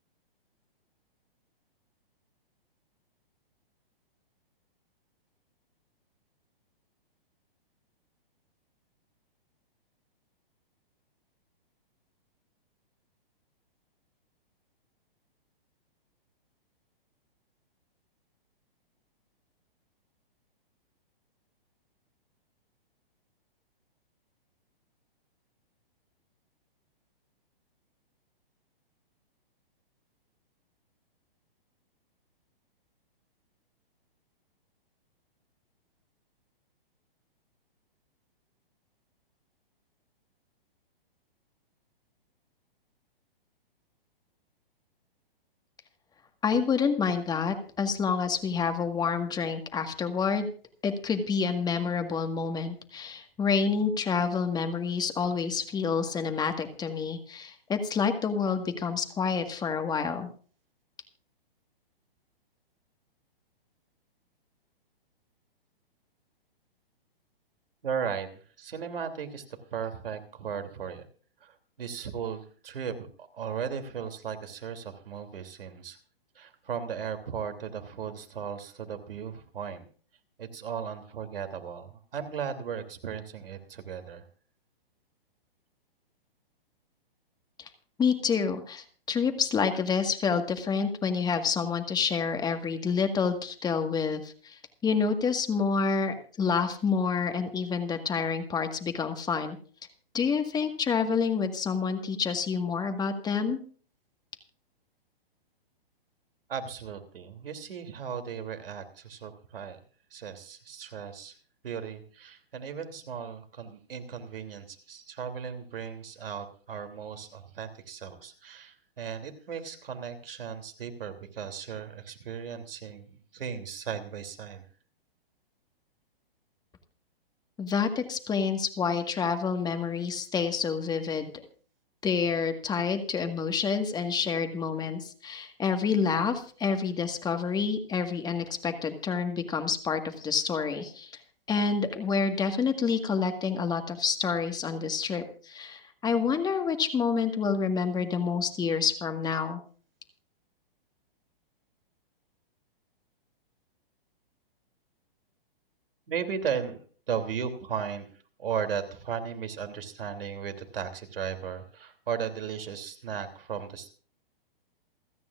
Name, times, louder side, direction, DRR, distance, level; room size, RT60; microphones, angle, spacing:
voice 1, 46.4-50.5 50.8-60.3 87.6-87.7 88.0-99.6 100.1-103.6 127.6-131.4 132.0-141.2 141.5-149.6, left 5 dB, 15° left, 7 dB, 1.6 m, -28 dB
voice 2, 67.8-68.3 68.6-69.4 69.7-71.0 71.4-76.0 76.3-79.8 80.4-84.2 106.5-109.8 110.1-111.3 111.6-124.6 156.1-156.8 157.1-158.1 158.4-163.9, right 7 dB, 70° right, 7 dB, 3.1 m, -36 dB
28.0 x 9.5 x 2.5 m, 0.42 s
hypercardioid pair, 125°, 29 cm